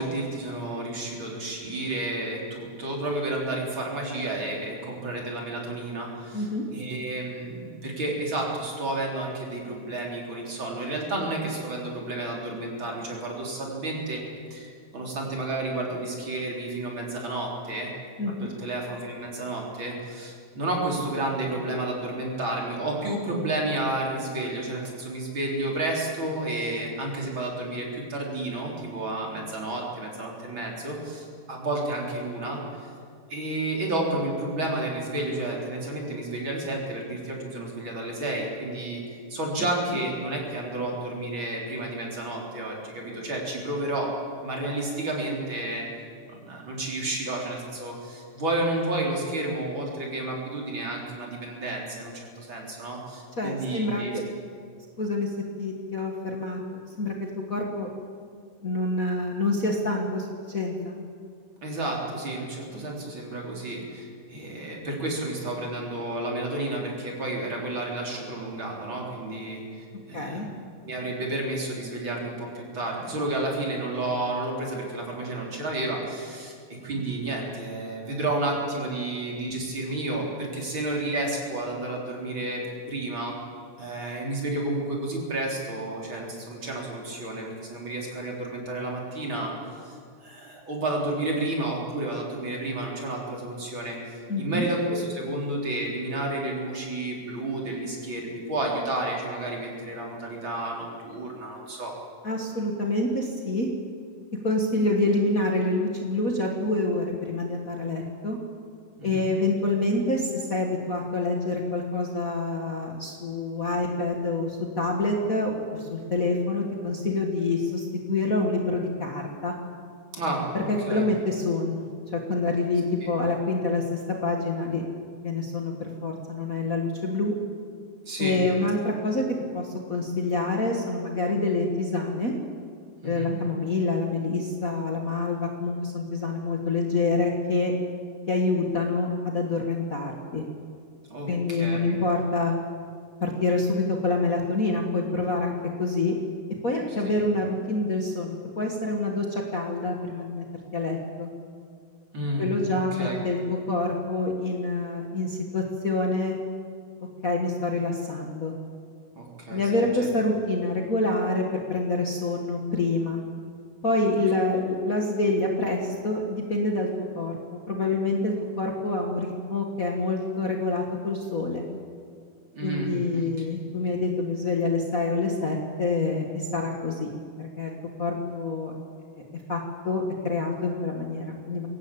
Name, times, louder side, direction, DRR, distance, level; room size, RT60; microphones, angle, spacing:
voice 1, 0.0-14.2 14.5-17.9 18.3-32.9 33.3-39.0 39.3-44.1 44.4-45.8 46.3-54.2 61.6-70.4 70.8-76.6 76.8-83.3 83.8-89.5 89.8-90.0 90.2-101.9 109.0-109.3 120.1-121.0 123.0-123.1 128.1-128.4 133.0-133.3 141.1-141.9 147.1-147.2 152.1-153.2 159.2-159.9 172.5-173.2, right 2 dB, 30° right, -1 dB, 4.5 m, -31 dB
voice 2, 6.3-6.7 18.2-18.5 39.9-40.0 53.4-54.0 55.0-56.6 57.0-57.9 58.6-61.0 62.7-62.9 70.1-70.5 94.3-94.6 102.2-103.7 104.4-108.4 109.0-119.5 120.5-124.8 125.2-127.3 128.2-129.2 129.5-132.4 133.0-137.7 138.3-140.4 141.3-142.5 143.2-146.1 146.6-150.4 150.7-151.3 152.4-156.3 157.2-158.5 159.5-163.2 163.8-166.9 167.1-167.4 167.7-171.6 172.6-177.7 178.0-178.7 179.5-181.7, left 2 dB, 85° left, 1 dB, 0.7 m, -27 dB
21.5 x 17.5 x 8.7 m, 2.2 s
omnidirectional pair, 4.5 m